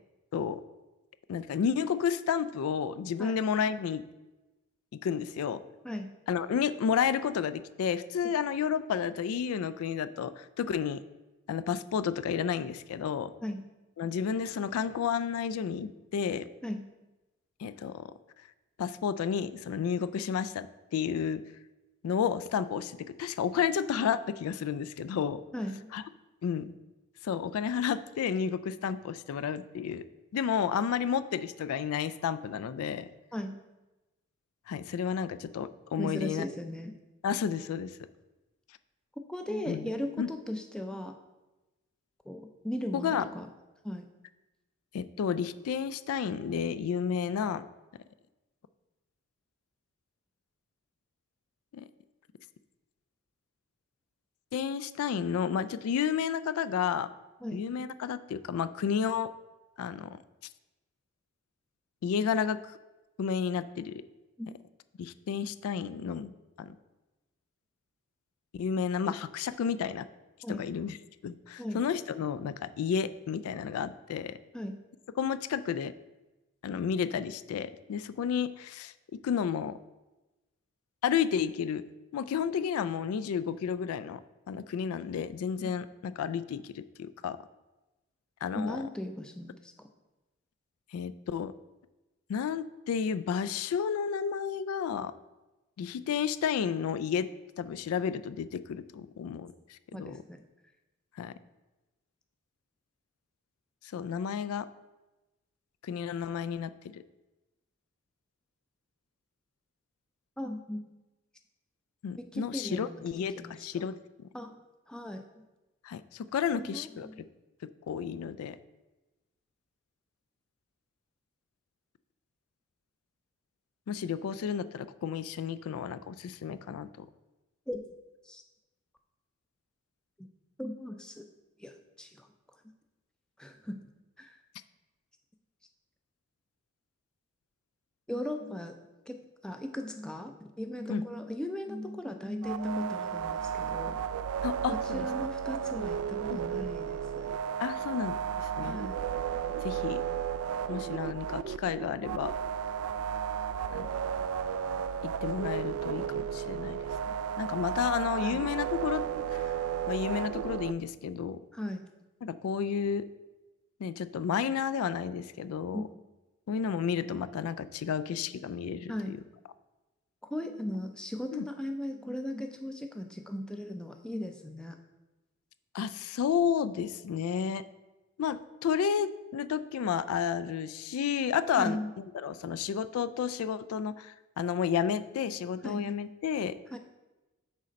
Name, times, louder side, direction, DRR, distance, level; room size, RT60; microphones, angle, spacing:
voice 1, 1.3-4.0 5.0-5.6 6.3-11.0 11.5-13.3 14.0-16.5 17.6-18.1 18.8-20.7 20.9-21.4 22.0-25.4 25.9-26.0 26.4-26.7 27.2-30.0 30.3-33.1 34.7-36.4 37.2-37.9 39.7-39.9 40.2-40.3 42.9-43.2 44.9-47.7 51.7-51.8 54.5-57.1 57.5-59.3 59.8-60.2 62.0-62.6 63.2-64.0 65.0-66.3 66.6-66.8 68.5-70.1 70.5-71.0 71.2-74.4 75.2-75.9 76.6-78.9 79.2-79.8 81.0-81.8 82.1-84.2 84.5-87.4 88.4-88.9 90.9-91.5 92.3-95.1 95.8-97.3 97.6-100.2 101.2-101.3 103.9-104.7 105.8-107.0 112.0-113.9 115.8-117.1 117.9-118.6 123.9-127.1 140.9-141.0 144.4-145.1 146.3-146.4 147.6-148.2 148.6-148.8 149.6-150.0 150.7-152.3 153.7-153.9 155.0-156.8 157.4-159.0 159.3-159.4 159.9-161.4 162.2-163.1 163.8-165.8 166.5-169.2 171.3-171.4 175.7-177.6 178.2-186.6, left 7 dB, 85° left, 15 dB, 0.3 m, -31 dB
voice 2, 25.5-25.9 33.3-33.5 36.0-36.9 39.3-41.1 42.3-43.5 43.8-44.1 57.4-57.7 64.4-64.5 70.4-70.6 71.6-71.8 74.5-74.8 85.6-85.8 88.5-89.7 99.9-100.4 110.4-110.9 112.2-113.0 113.4-113.8 114.3-114.5 114.9-115.3 116.5-117.2 127.7-127.9 128.2-128.4 130.2-130.3 130.6-131.3 131.6-132.3 133.4-133.8 134.2-134.4 138.1-138.8 139.1-139.2 139.4-144.0 144.7-147.3 148.6-149.0 158.2-158.4 161.5-161.8 165.7-166.0 168.9-169.1 170.3-174.8 181.6-181.9 185.6-186.0 186.7-186.8, left 1 dB, 5° left, 5 dB, 0.3 m, -37 dB
sound 1, 142.4-160.7, right 8 dB, 90° right, 0.3 m, -33 dB
6.4 x 4.2 x 5.1 m, 1.1 s
head